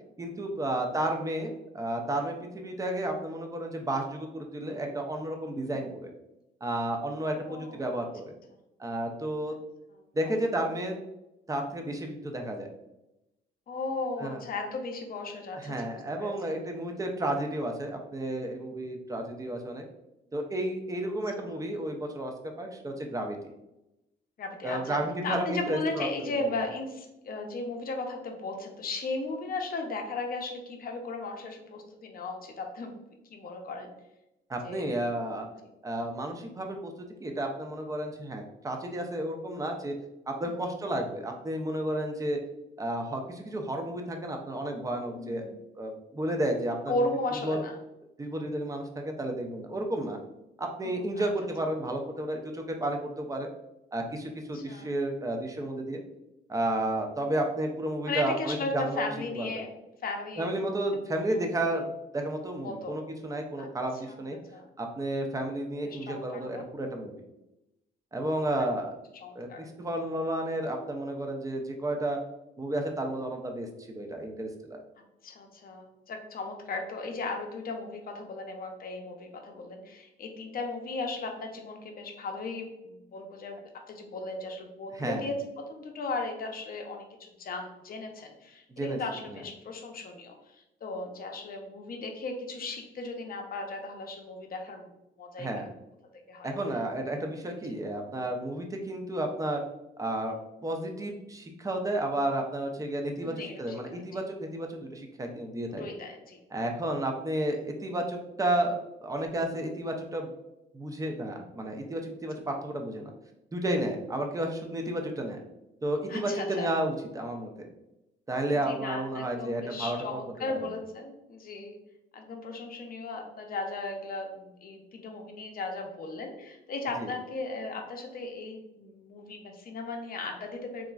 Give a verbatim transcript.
কিন্তু আ তার মেয়ে আ তার মেয়ে পৃথিবীটাকে আপনি মনে করেন যে বাসযোগ্য করে তুললে একটা অন্যরকম ডিজাইন করে। আ অন্য একটা প্রযুক্তি ব্যবহার করে। আচ্ছা। আ তো দেখে যে তার মেয়ে তার থেকে বেশি বৃদ্ধ দেখা যায়। ও হ্যাঁ, আচ্ছা এত বেশি বয়স হয়ে যাচ্ছে। আচ্ছা হ্যাঁ, বুঝতে এবং পেরেছি। এটি মুভিতে ট্র্যাজেডিও আছে। আপনি এই মুভি ট্র্যাজেডিও আছে অনেক। তো এই এইরকম আচ্ছা। একটা মুভি ওই বছর অস্কার পায় সেটা হচ্ছে 'গ্র্যাভিটি'। গ্র্যাভিটি আ আচ্ছা। 'গ্র্যাভিটি' তো ছাড়াও আপনি যে কিন্তু বললেন যে 'ইন্টারস্টেলার' এই যে বা দেখবেন। ইনস আ যে মুভিটার কথা আপনি বলছেন, তো সেই মুভিটা আসলে দেখার আগে আসলে কিভাবে করে মানুষের আসলে প্রস্তুতি নেওয়া উচিত? আপনি কি মনে করেন? যে আপনি আ জি। আ মানসিকভাবে প্রস্তুতি কি এটা আপনার মনে করেন যে হ্যাঁ, ট্র্যাজেডি আছে ওরকম না যে আপনার হুম, কষ্ট লাগবে। আপনি মনে করেন যে আ হ কিছু, কিছু হরর মুভি থাকে না আপনার অনেক ভয়ানক যে হুম। আ বলে দেয় যে আপনার যদি ওরকম আসলে দুর্বল, না। দুর্বল হৃদয়ের মানুষ থাকেন তাহলে দেখবেন না। ওরকম না। আপনি হুম, এনজয় আচ্ছা, করতে আচ্ছা। পারবেন, ভালো করতে পারবেন। একটু চোখের পানি পড়তেও পারে। আ কিছু, কিছু আচ্ছা। দৃশ্যের আ দৃশ্যের মধ্যে দিয়ে। আ তবে আপনি পুরো মানে মুভিটা এটা কি অনেক আসলে কিছু একটা জানতে পারবেন, ফ্যামিলি শিখতে নিয়ে পারবেন। ফ্যামিলির ফ্যামিলির মতো ফ্যামিলি দেখা দেখার মতো মুভি। মতো। কোন কিছু নাই, কোন খারাপ আচ্ছা, দৃশ্য নেই। আচ্ছা। আপনি ফ্যামিলি নিয়ে বেশ এনজয় করার চমৎকার মতো তো। একটা পুরো একটা মুভি। এবং আ বেশ আ চমৎকার। ক্রিস্টোফার নোলানের আপনার মনে করেন যে, যে কয়টা মুভি আছে তার মধ্যে ওয়ান অফ দ্যা বেস্ট ছিল এটা 'ইন্টারস্টেলার'। আচ্ছা, আচ্ছা। যাক চমৎকার। তো এই যে আরো দুই টা মুভির কথা বললেন এবং একটা এই মুভির কথা বললেন। এই তিন টা মুভি আসলে আপনার জীবনকে বেশ ভালোই বলব যে আপনি যে বললেন যে আসলে বদলে হ্যাঁ, দিয়েছে প্রথম দুটো আর এটা আসলে অনেক কিছু জান জেনেছেন। এটা কিন্তু জেনেছি। আসলে হ্যাঁ, বেশ প্রশংসনীয়। তো যে আসলে মুভি দেখে কিছু শিখতে যদি না পারা যায় তাহলে আসলে মুভি দেখার মজাই বা হ্যাঁ। কোথা থেকে হয়। এখন আ এটা একটা বিষয় কি? জি। আ আপনার মুভিতে কিন্তু আপনার আ পজিটিভ শিক্ষাও দেয়, আবার আপনার হচ্ছে গিয়ে নেতিবাচক শিক্ষা নেগেটিভ দেয়। মানে শিক্ষা। জি। ইতিবাচক, নেতিবাচক দুই টা শিক্ষা কিন্তু দিয়ে থাকে। দুটোই দেয়। জি। এখন আপনি ইতিবাচকটা অনেকে আছে ইতিবাচকটা বুঝে না। মানে ইতিবাচক, জি। ইতিবাচক পার্থক্যটা বুঝে না। দুই টাই নেয়। আবার কেউ আছে শুধু নেতিবাচকটা নেয়। তো আচ্ছা, ইতিবাচকটা আচ্ছা। নেওয়া উচিত আমার মতে। তাইলে জি, না আমার মনে হয় যে একদম একটা বেশ ভালো একটা প্রভাব পড়তে চমৎকার পারে। বলেছেন। জি, একদম প্রশংসনীয় আপনার যা, যা এগুলা উম এই তিন টা মুভি নিয়ে যা, যা বললেন। তো এই যে জি। আপনাকে অ্যা আপনার সাথে এই মুভি বা সিনেমা নিয়ে আড্ডা দিতে পেরে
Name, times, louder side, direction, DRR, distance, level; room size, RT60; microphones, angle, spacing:
voice 1, 0.2-6.1 6.6-8.3 8.8-9.5 10.1-10.9 11.5-12.7 14.2-14.4 15.5-19.8 20.3-22.3 22.6-23.4 24.6-26.5 34.5-35.5 35.8-36.9 37.2-39.9 40.3-42.4 42.8-45.4 45.8-46.9 47.4-47.6 48.2-50.2 50.6-53.5 53.9-56.0 56.5-59.0 59.4-59.5 60.4-64.4 64.8-67.1 68.1-68.9 69.4-72.2 72.6-74.8 84.9-85.2 88.7-89.0 89.3-89.4 95.4-95.6 96.4-99.6 100.0-105.9 106.5-110.3 110.7-113.1 113.5-115.4 115.8-117.7 118.3-120.5 127.0-127.1, right 1 dB, 15° right, 3 dB, 0.4 m, -32 dB
voice 2, 7.3-8.0 10.2-10.3 10.6-10.7 13.7-16.3 21.4-21.6 24.4-25.0 25.2-32.9 33.3-33.9 34.6-34.9 40.4-40.6 45.1-45.6 46.9-47.7 51.1-51.3 54.5-54.9 58.1-59.7 60.0-60.5 60.9-61.0 61.3-61.4 62.6-62.9 63.6-63.7 64.1-64.2 64.5-64.6 65.8-66.7 69.2-69.7 75.2-83.6 83.9-94.9 95.2-95.6 96.3-96.5 103.1-103.7 104.1-104.2 105.8-106.4 116.1-116.7 118.6-121.8 122.1-130.9, left 3 dB, 45° left, 3 dB, 0.6 m, -36 dB
2.9 x 2.4 x 2.2 m, 0.93 s
cardioid pair, 90°, 20 cm